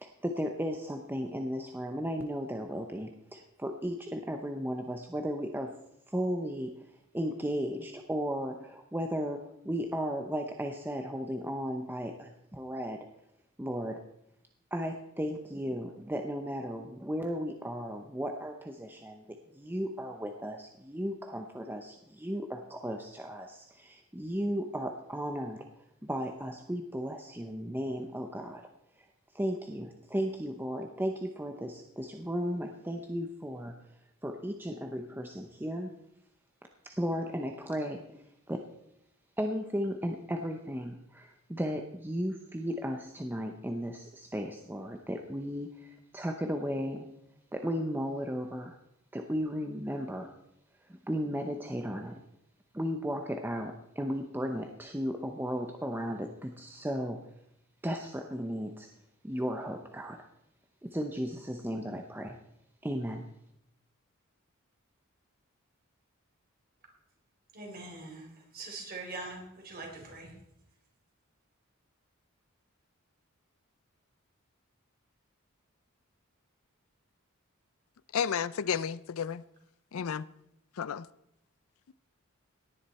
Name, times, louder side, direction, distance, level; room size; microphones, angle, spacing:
voice 1, 0.0-5.7 6.1-6.8 7.1-13.0 13.6-14.0 14.7-25.7 26.0-28.7 29.0-29.1 29.3-33.8 34.2-35.9 36.8-38.7 39.4-47.1 47.5-48.8 49.1-50.3 50.9-52.2 52.7-57.2 57.8-58.9 59.2-60.2 60.8-62.4 62.8-63.3, equal, 10° right, 0.8 m, -35 dB
voice 2, 67.5-68.3 68.5-70.3, right 3 dB, 45° right, 3.9 m, -42 dB
voice 3, 78.1-79.4 79.9-80.3 80.8-81.1, left 7 dB, 75° left, 0.5 m, -32 dB
18.0 x 10.0 x 4.3 m
head